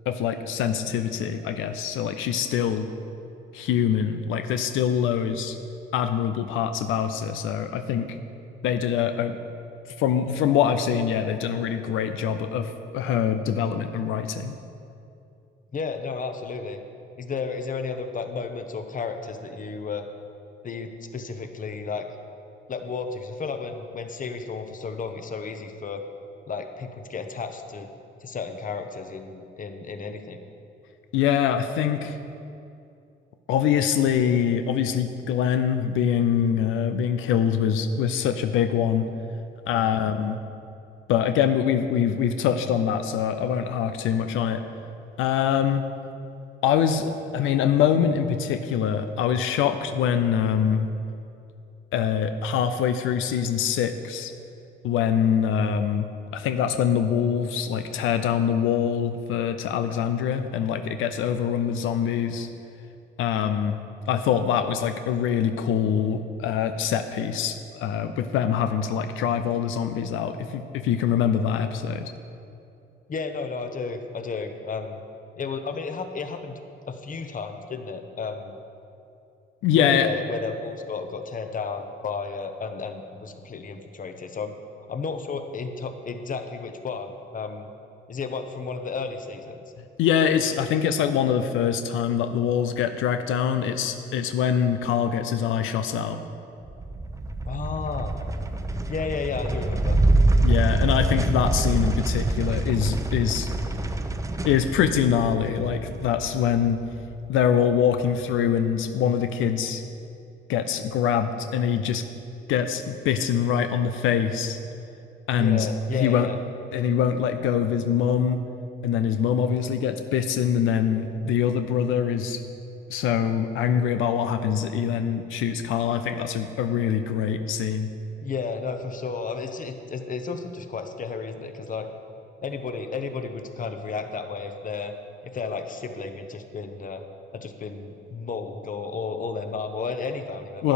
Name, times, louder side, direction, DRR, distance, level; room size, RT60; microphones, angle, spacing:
voice 1, 0.1-2.9 3.5-5.6 5.9-8.2 8.6-9.4 10.0-14.6 31.1-32.2 33.5-39.1 39.7-40.4 41.1-44.6 45.2-45.8 46.6-50.9 51.9-54.3 54.8-56.1 56.3-62.5 63.2-63.8 64.1-72.1 79.6-80.1 90.0-96.2 100.4-103.5 104.4-106.8 107.3-109.8 110.5-112.0 112.5-114.6 115.3-116.3 116.7-118.4 118.8-122.4 122.9-127.9 140.6-140.7, left 8 dB, 90° left, 8 dB, 0.6 m, -24 dB
voice 2, 15.7-16.8 17.2-20.0 20.6-22.1 22.7-26.0 26.5-27.9 28.2-30.4 39.7-40.0 73.1-75.0 75.4-76.6 76.9-78.5 79.7-84.5 84.9-87.7 88.1-89.6 97.5-98.1 98.9-100.0 115.3-116.4 128.2-131.9 132.4-134.9 135.2-137.0 137.3-140.7, left 4 dB, 40° left, 7 dB, 1.1 m, -33 dB
sound 1, 96.6-107.2, right 2 dB, 15° right, 0.8 m, -25 dB
11.5 x 9.5 x 5.2 m, 2.6 s
cardioid pair, 90°, 20 cm